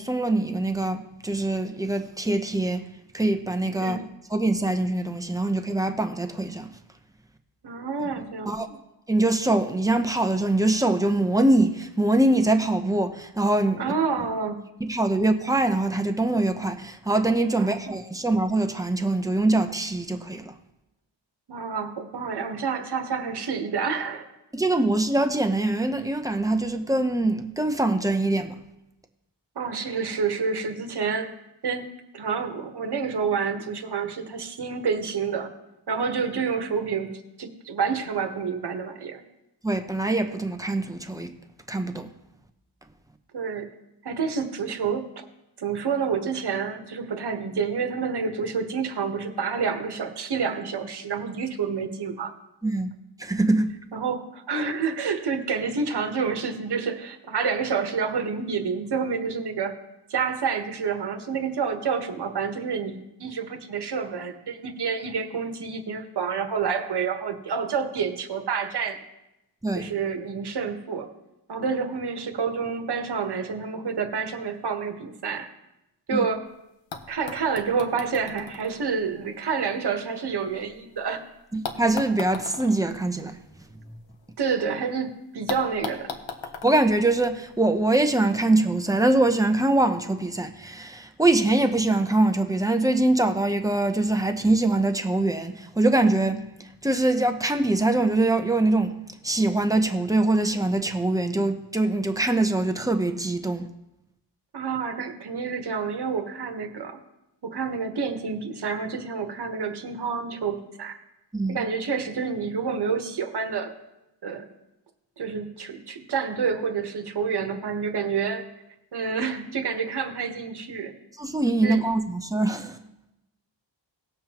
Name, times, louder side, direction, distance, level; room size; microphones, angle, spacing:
voice 1, 0.0-2.8 3.1-4.0 4.3-6.7 8.5-8.7 9.1-14.0 14.8-20.5 24.5-28.6 39.6-41.3 41.7-42.1 52.6-52.9 53.2-53.7 69.6-69.9 76.1-76.2 81.5-83.4 86.6-96.4 96.8-98.9 99.2-103.7 111.3-111.6 121.2-122.8, right 2 dB, 10° right, 0.7 m, -23 dB
voice 2, 7.6-8.8 13.8-14.6 17.6-18.0 21.5-24.3 29.5-31.4 31.6-31.9 32.1-35.5 35.9-39.2 43.3-43.7 44.0-45.2 45.6-52.3 53.9-59.7 60.1-69.0 69.7-71.1 71.5-75.5 76.1-76.4 77.1-81.2 84.4-86.2 104.5-107.0 107.4-111.0 111.5-113.7 114.2-114.5 115.2-118.4 118.9-120.9 121.6-121.8, right 5 dB, 60° right, 1.3 m, -28 dB
sound 1, 76.5-76.6 76.9-81.0 81.6-84.6 84.9-85.0 85.5-87.9 88.9-89.0, left 5 dB, 75° left, 1.1 m, -39 dB
18.5 x 7.3 x 2.9 m
wide cardioid pair, 140°, 45 cm